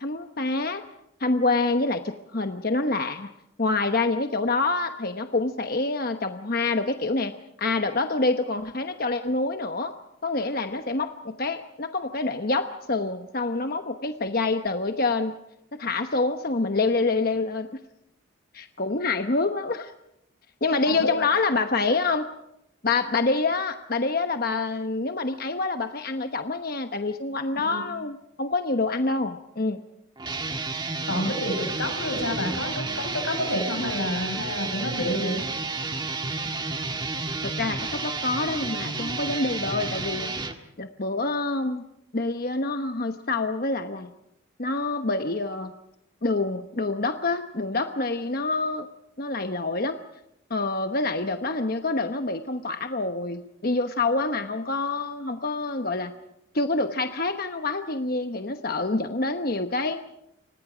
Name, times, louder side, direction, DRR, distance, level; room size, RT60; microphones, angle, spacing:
voice 1, 0.0-0.8 1.2-3.3 3.6-7.3 7.6-9.9 10.2-15.3 15.8-17.7 18.5-19.9 20.6-22.3 22.8-29.8 37.4-40.3 40.8-41.8 42.1-44.1 44.6-45.7 46.2-48.9 49.2-50.0 50.5-56.1 56.5-60.0, left 3 dB, 45° left, 7 dB, 1.1 m, -26 dB
voice 2, 20.9-21.4 27.5-27.8 31.1-35.4, left 1 dB, 70° left, 6 dB, 6.1 m, -29 dB
sound 1, 30.2-40.5, right 3 dB, 20° right, 1.8 m, -31 dB
29.5 x 25.0 x 5.1 m, 0.80 s
head